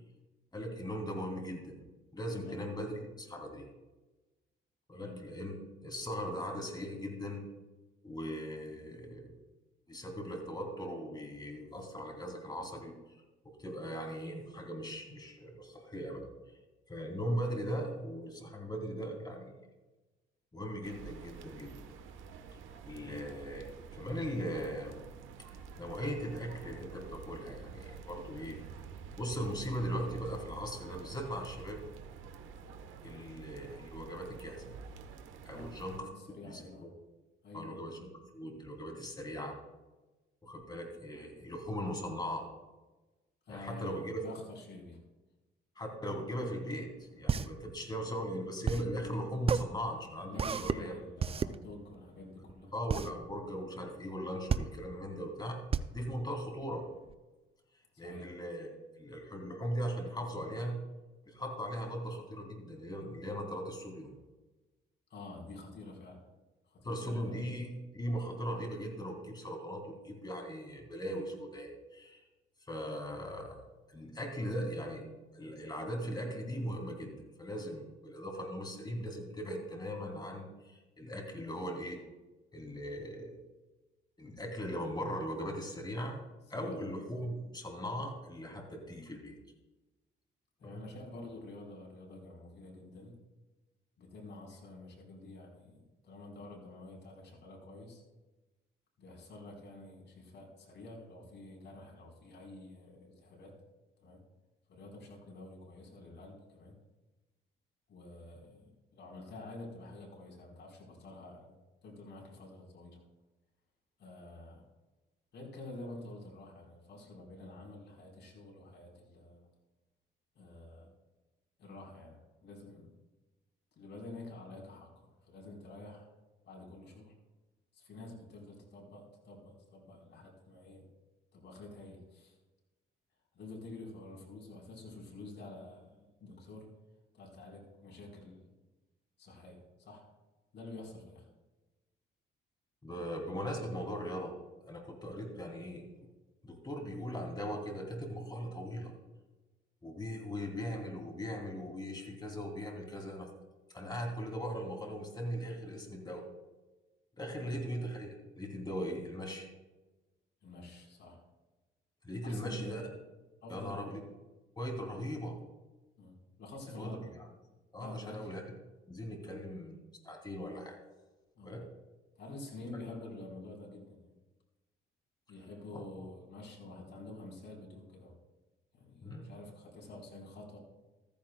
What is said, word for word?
قال لك النوم ده مهم جدا، لازم تنام بدري تصحى بدري، ولكن لان السهر ده عاده سيئه جدا وبيسبب لك توتر وبيأثر على جهازك العصبي، وبتبقى يعني حاجه مش مش مش صحيه ابدا. فالنوم بدري ده والصحيان بدري ده يعني مهم جدا جدا جدا. ال- كمان ال- نوعيه الاكل اللي انت بتاكلها يعني برضه ايه. بص المصيبه دلوقتي بقى في العصر ده بالذات مع الشباب، ال- الوجبات الجاهزه او الجانك الوجبات فود السريعة، بيسموها، او أيوه الوجبات الجانك فود، الوجبات السريعه، واخد بالك، إيه، اللحوم المصنعه. يعني حتى لو بتجيبها دي في أخطر شيء دي. حتى لو بتجيبها في البيت يعني انت بتشتريها سوا، بس هي من الاخر لحوم مصنعه مش من عند البيت أيوه ولا هي. الهوت دوج والحاجات دي كلها. اه والهمبرجر ومش عارف ايه واللانش والكلام من ده وبتاع، دي في منتهى الخطوره. لان صحيح. ال- ال- اللحوم دي عشان يحافظوا عليها بيتحط عليها ماده خطيره جدا اللي هي اللي هي نترات الصوديوم. اه دي خطيرة فعلا، نترات خطيرة الصوديوم فعلا. دي دي مخاطرها رهيبه جدا، وبتجيب سرطانات وبتجيب يعني بلاوي سوداء يعني. فالاكل ده يعني ال- العادات في الاكل دي مهمه جدا، فلازم بالاضافه للنوم السليم لازم تبعد تماما عن الاكل اللي هو الايه ال- الاكل اللي من بره، الوجبات السريعه او اه اللحوم مصنعه اللي حتى بتيجي في البيت. وأنا شايف برضه الرياضة الرياضة جا- مفيدة جدا، بتمنع أصلا المشاكل دي يعني. طالما الدورة الدموية بتاعتك شغالة كويس بيحصل لك يعني شفاء سريع لو في جرح أو في أي التهابات. تمام. فالرياضة بشكل دوري كويسة للقلب كمان، ولو عملتها عادة بتبقى حاجة كويسة، متعرفش تبطلها، تفضل معاك لفترة طويلة. آه غير كده زي ما انت قلت الراحة، يعني الفصل ما بين العمل حياة الشغل وحياة ال- آه الراحة، يعني لازم لبدنك عليك حق، فلازم تريح بعد كل شغل. بس في ناس بتفضل تطبق تطبق تطبق لحد ما ايه، طب اخرتها ايه؟ هتفضل تجري ورا الفلوس وهتصرف الفلوس دي على دكتور تقعد تعالج مشاكل صحية، صح؟ ده اللي بيحصل في الآخر. ب- بمناسبه موضوع الرياضه، انا كنت قريت يعني ايه دكتور بيقول عن دواء كده، كاتب مقاله طويله وبي- وبيعمل وبيعمل وبيشفي كذا وبيعمل كذا. انا انا قاعد كل ده بقرا المقاله ومستني الاخر اسم الدواء. الاخر لقيته ايه؟ تخيل لقيت الدواء ايه؟ المشي. المشي صح. لقيت أحسن المشي ده، يا أفضل نهار ابيض، فوائد رهيبه. مم. بالأخص في فوائد القلب. رهيبه. اه تعرف مش هنقول تعرف لك عايزين نتكلم ساعتين ولا حاجه. اه بالك؟ تعرف الصينيين بيحبوا الموضوع ده جدا، اه. بيحبوا المشي، وحتى عندهم أمثال بتقول كده يعني. مش مم. عارف تسعة وتسعين خطوة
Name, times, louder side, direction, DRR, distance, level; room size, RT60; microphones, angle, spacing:
voice 1, 0.5-1.8 2.1-3.7 4.9-7.4 8.0-9.4 9.9-13.2 13.6-16.6 16.9-19.5 20.5-21.8 22.8-23.6 23.9-25.0 25.8-28.6 29.1-31.8 33.0-34.7 35.4-36.1 36.4-36.9 37.5-38.1 38.3-39.6 40.4-42.5 43.5-44.2 45.8-51.0 52.7-55.6 55.9-56.9 58.0-58.7 58.9-60.8 61.3-64.1 66.8-67.7 67.9-72.2 72.7-75.0 75.3-82.0 82.5-83.4 84.2-86.2 86.5-89.3 90.6-90.8 142.8-144.3 144.6-145.9 146.4-148.9 149.8-153.3 153.7-156.2 157.2-159.5 162.0-162.8 163.5-164.0 164.6-165.4 166.8-167.0 167.7-168.4 168.9-169.8 170.0-170.8 171.4-171.6 175.7-175.8 179.0-179.3, equal, 20° left, 2 dB, 3.0 m, -39 dB
sound 1, 20.8-36.0, right 6 dB, 85° right, 1.1 m, -49 dB
voice 2, 35.5-36.9 37.4-37.8 43.5-45.0 50.2-52.7 57.9-58.3 65.1-66.2 66.7-67.4 86.5-87.0 90.6-93.2 94.0-98.0 99.0-103.5 104.0-104.2 104.7-106.8 107.9-113.0 114.0-114.6 115.3-119.4 120.3-120.9 121.6-122.9 123.8-126.1 126.5-127.1 127.7-130.8 131.3-132.4 133.3-136.7 137.1-138.5 139.2-140.0 140.5-141.3 157.3-157.5 160.4-161.2 162.2-162.8 163.4-163.9 166.0-167.1 167.8-168.4 169.2-169.4 171.4-171.6 172.2-174.1 175.3-178.1 178.7-180.6, left 2 dB, 60° left, 0 dB, 4.2 m, -49 dB
sound 2, 46.8-57.1, right 6 dB, 30° right, 0.5 m, -34 dB
15.0 x 14.5 x 2.3 m, 1.1 s
cardioid pair, 90°, 20 cm